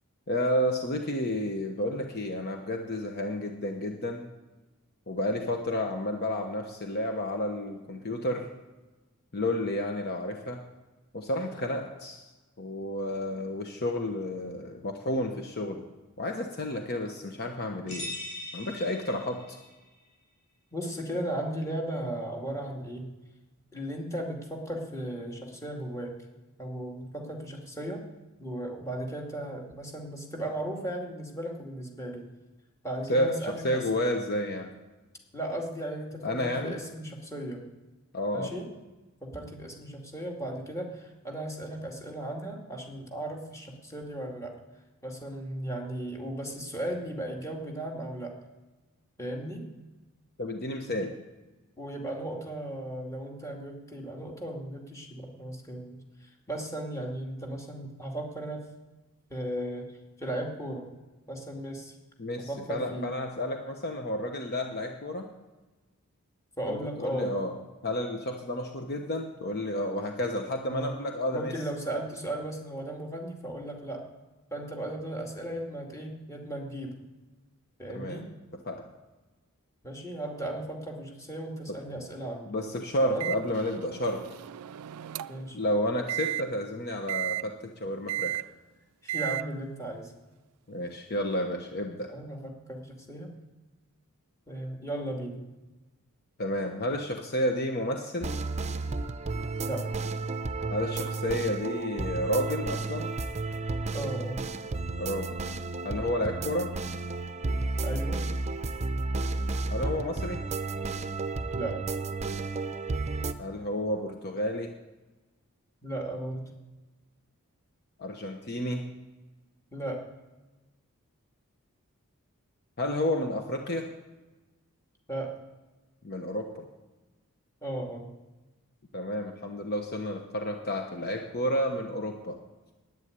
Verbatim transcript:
يا صديقي، بقول لك ايه، انا بجد زهقان جدا جدا. وبقالي فترة عمال بلعب نفس اللعبة على الكمبيوتر. لول، يعني لو عارفها. وبصراحة اتخنقت و- والشغل مطحون في الشغل، وعايز اتسلى كده بس مش عارف اعمل ايه. ما عندكش اي اقتراحات؟ بص كده أنا عندي لعبة عبارة عن إيه؟ اللي أنت بتفكر في شخصية جواك أو بتفكر في شخصية جوا- وبعد كده أنت مثلا بس تبقى معروفة يعني بالنسبة لك وبالنسبة لي. بعد كده شخصية أسألك شخصية جوايا أسئلة. ازاي يعني؟ لا قصدي يعني أنت انا تفكر في يعني. اسم شخصية. ماشي. اه. فكرت في اسم شخصية وبعد كده أنا هسألك أسئلة عنها عشان أعرف الشخصية دي ولا لأ. مثلا يعني وبس السؤال يبقى يجاوب بنعم أو لأ. فاهمني؟ طب اديني مثال. ويبقى نقطة. لو أنت جبت يبقى نقطة ولو مجبتش يبقى خلاص كده نقطة. مثلا يعني أنت مثلا هفكر أنا في في لعيب كورة مثلا ميسي. ميسي، هفكر فانا فيه. فانا اسالك مثلا، هو الراجل ده لعيب كورة؟ فأقول لك تقول لي آه. اه، هل الشخص ده مشهور جدا؟ تقول لي اه، وهكذا لحد ما انا اقول لك اه ده ممكن لو ميسي. سألت سؤال مثلا هو ده مغني فأقول لك لأ. فأنت بقى تفضل الأسئلة يا ما ت- إيه يا ما تجيبه. فاهمني؟ تمام، اتفقنا. ماشي هبدأ أنا أفكر في شخصية وأنت تسألني أسئلة عنه. بس بشرط تمام؟ قبل ما نبدأ، شرط. ماشي. لو انا كسبت هتعزمني على فتة شاورما فراخ. يا عم اللي أنت عايزه. ماشي، يلا يا باشا ابدأ. أنا هفكر في شخصية. آه، يلا بينا. تمام، هل الشخصية دي ممثل؟ لأ. هل الشخصية دي راجل اصلا؟ اه. راجل. هل هو لاعب كرة؟ ايوه. هل هو مصري؟ لا. هل هو برتغالي؟ لا برضه. ارجنتيني؟ لا. هل هو من افريقيا؟ لا. من اوروبا؟ اه اه. تمام، الحمد لله وصلنا للقارة بتاعته. لعيب كورة من أوروبا.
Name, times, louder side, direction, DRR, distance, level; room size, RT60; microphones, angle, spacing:
voice 1, 0.3-4.3 5.1-8.5 9.3-10.6 11.1-12.2 12.6-15.8 16.2-18.1 18.5-19.6 33.1-34.7 36.2-36.7 38.1-38.5 50.4-51.1 62.2-65.3 66.7-67.5 67.8-71.6 77.9-78.2 78.7-78.8 81.7-81.8 82.5-84.2 85.5-87.5 87.8-88.4 90.7-92.1 96.4-98.3 100.7-103.1 105.0-105.3 105.8-106.7 109.7-110.4 113.4-114.7 118.0-118.9 122.8-123.9 126.0-126.7 128.9-132.4, left 1 dB, 45° left, 4 dB, 1.1 m, -31 dB
sound 1, 17.9-19.7, left 1 dB, 30° left, 6.4 m, -40 dB
voice 2, 20.7-23.1 23.7-26.2 26.6-28.0 28.4-32.3 32.8-33.8 35.3-37.7 38.3-38.7 39.2-44.5 45.0-48.4 49.2-49.6 51.8-58.7 59.3-59.8 60.2-60.9 61.3-61.9 62.5-63.1 66.6-67.3 70.7-70.9 71.3-74.1 74.5-77.0 77.8-78.3 79.8-82.5 83.0-83.3 85.3-85.6 89.0-90.1 92.1-93.3 94.5-95.4 99.6-99.9 103.9-104.4 107.8-108.2 111.5-111.8 115.8-116.5 119.7-120.0 125.1-125.3 127.6-128.1, right 1 dB, 15° left, 0 dB, 2.4 m, -36 dB
Microwave oven, 83.2-85.5 86.1-86.4 87.1-87.4 88.1-88.4 89.1-89.4, right 13 dB, 90° right, 0.4 m, -34 dB
sound 2, 98.2-113.3, right 3 dB, 30° right, 0.6 m, -32 dB
10.5 x 9.2 x 9.7 m, 1.1 s
head